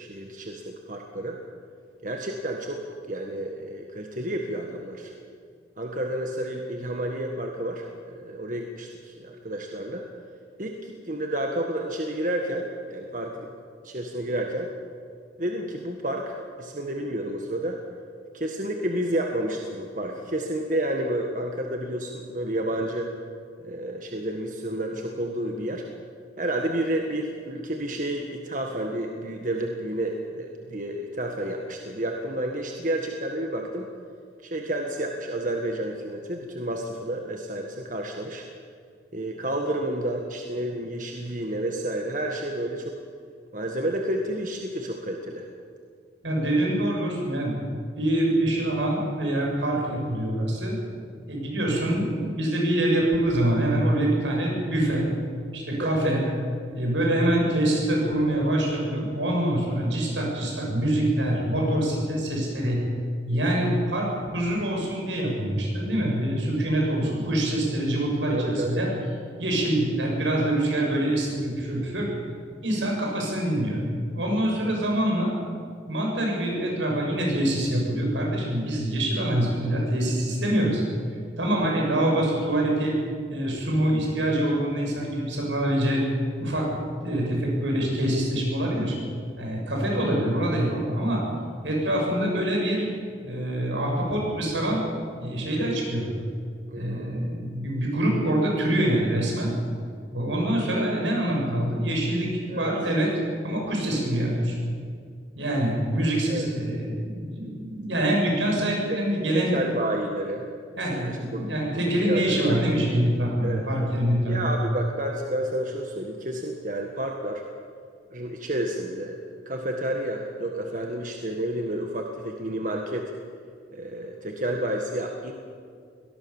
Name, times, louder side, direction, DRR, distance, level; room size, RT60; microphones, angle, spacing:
voice 1, 0.0-1.4 2.0-2.8 3.1-5.1 5.8-10.0 10.6-13.5 13.8-14.7 15.4-17.8 18.3-23.1 23.6-25.8 26.4-33.9 34.4-38.5 39.1-42.9 43.5-45.5 46.3-46.5 55.8-56.1 67.0-67.4 68.3-68.8 81.4-81.8 96.7-97.2 102.5-102.7 106.3-106.5 108.9-109.0 109.3-110.5 110.9-111.4 111.7-112.4 113.4-113.6 114.3-117.4 118.1-119.2 119.4-123.1 123.7-125.3, right 1 dB, 45° right, 2 dB, 1.7 m, -30 dB
voice 2, 46.2-47.6 48.0-50.8 51.3-55.1 55.5-56.2 56.7-62.8 63.3-68.9 69.4-72.1 72.6-75.3 75.9-80.8 81.4-83.0 83.3-86.0 86.4-86.7 87.0-88.9 89.4-91.2 91.6-92.9 93.2-94.8 95.2-96.1 96.7-99.5 100.1-103.1 103.4-104.6 105.3-109.6 110.8-114.5, right 1 dB, 85° right, -1 dB, 7.6 m, -25 dB
23.5 x 18.5 x 7.3 m, 2.1 s
head